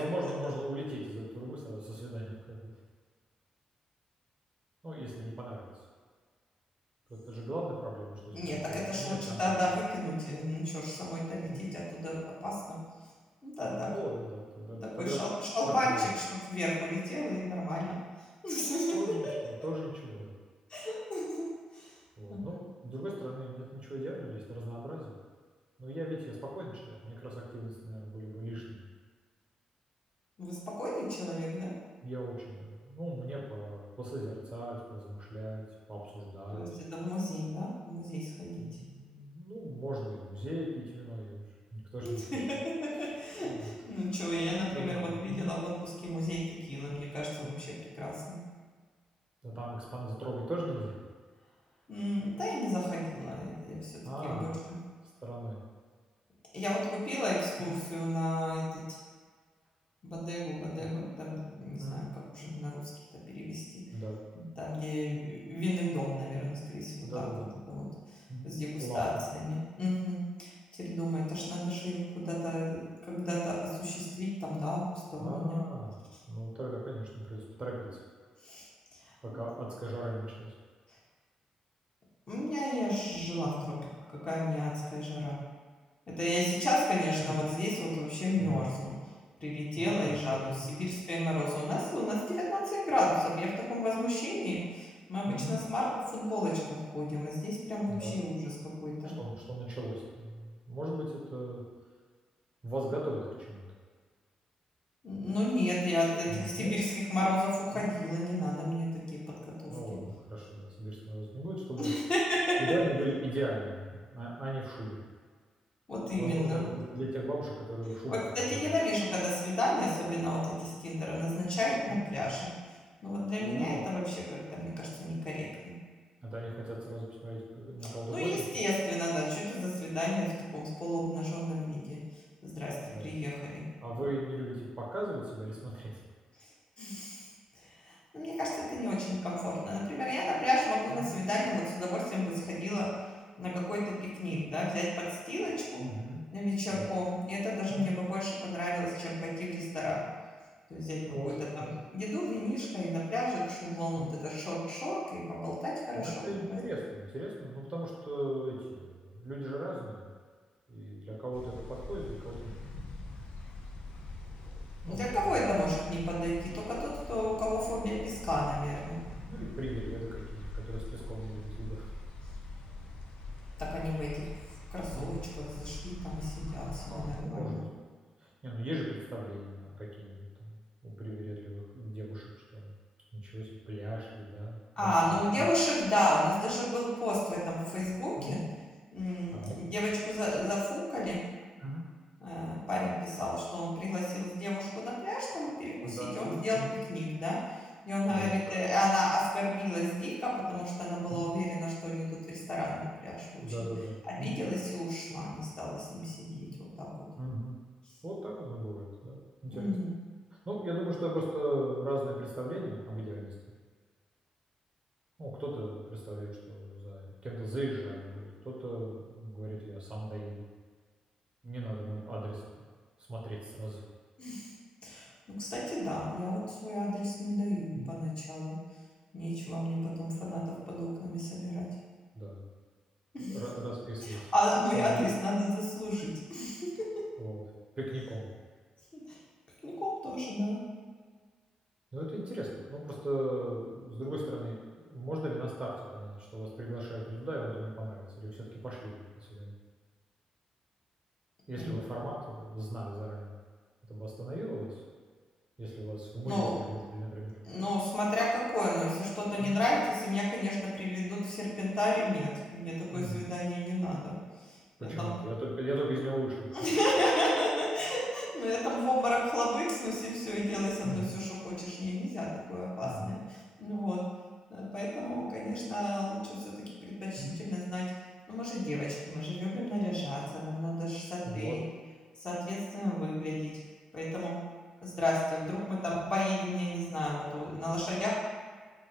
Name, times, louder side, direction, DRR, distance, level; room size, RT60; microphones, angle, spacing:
voice 1, 0.0-2.7 4.8-5.7 7.1-9.4 11.5-11.7 13.6-15.2 15.6-16.0 18.9-20.3 22.2-25.1 25.8-28.9 32.0-35.6 35.9-36.6 38.6-41.5 41.7-42.5 43.4-43.7 44.7-45.5 47.4-47.6 49.4-50.9 54.0-54.5 55.2-55.6 57.6-57.8 60.9-61.0 61.8-62.0 63.9-64.2 67.0-67.5 68.3-68.5 68.8-69.0 75.2-75.9 76.3-78.0 79.2-80.5 83.4-83.7 87.2-87.4 88.4-88.6 89.8-90.3 90.6-90.7 95.3-95.6 97.9-98.2 99.0-101.6 102.6-103.6 106.0-106.7 107.7-107.8 109.7-111.9 112.6-115.0 116.2-118.8 121.9-122.1 123.4-123.8 126.2-128.4 132.9-133.1 133.8-136.0 140.9-141.2 145.8-146.2 146.7-146.9 147.7-147.9 151.0-151.8 154.0-154.1 155.9-160.0 160.7-162.6 164.8-165.5 169.0-171.9 174.9-175.2 176.9-177.7 178.2-180.6 180.8-182.7 183.2-185.3 188.2-188.5 189.3-189.6 191.6-191.8 195.8-196.7 198.1-198.7 201.1-201.3 203.4-204.4 207.2-207.6 208.0-209.7 210.5-213.3 215.2-220.4 221.4-222.4 223.1-223.8 227.7-228.0 232.1-232.4 233.3-234.3 234.7-235.1 237.2-237.4 237.8-238.3 241.9-249.5 251.5-253.3 253.9-254.8 255.6-257.3 259.4-259.6 262.9-263.2 264.8-266.5 270.8-271.1 272.8-273.1 277.2-277.4 281.2-281.6 285.9-286.0, right 1 dB, 40° right, -3 dB, 0.9 m, -38 dB
voice 2, 8.3-12.8 13.4-13.9 14.7-18.0 18.4-19.0 20.7-21.5 21.7-21.9 22.3-22.4 30.4-31.7 36.5-38.6 42.0-42.4 42.8-48.4 51.9-53.9 54.2-54.5 56.5-59.0 60.0-62.8 63.3-63.6 64.3-67.3 67.7-67.9 68.1-70.5 70.8-75.6 78.4-78.7 82.3-83.7 84.2-85.4 86.2-88.9 89.4-95.9 96.1-99.1 105.0-109.2 109.6-109.7 111.8-112.6 115.9-116.6 118.1-122.5 123.0-125.8 127.8-132.0 132.4-133.6 136.8-137.3 137.5-142.9 143.4-145.8 146.3-150.0 150.7-156.2 156.5-156.6 164.9-169.0 173.7-174.3 174.7-177.6 184.8-188.4 188.9-191.2 192.2-196.6 196.9-203.7 204.1-206.9 209.5-209.9 224.2-224.5 224.8-225.1 225.4-228.6 229.1-231.6 233.1-233.4 234.0-236.7 238.9-239.2 239.6-240.6 251.6-251.7 256.2-256.5 257.4-264.1 264.4-265.1 266.5-274.0 274.5-277.9 278.3-281.6 282.2-283.5 283.9-284.3 284.8-288.2, left 1 dB, 40° left, -6 dB, 1.1 m, -33 dB
sound 1, 161.3-177.2, left 2 dB, 75° left, 0.4 m, -43 dB
3.6 x 2.1 x 3.1 m, 1.5 s
supercardioid pair, 45°, 3 cm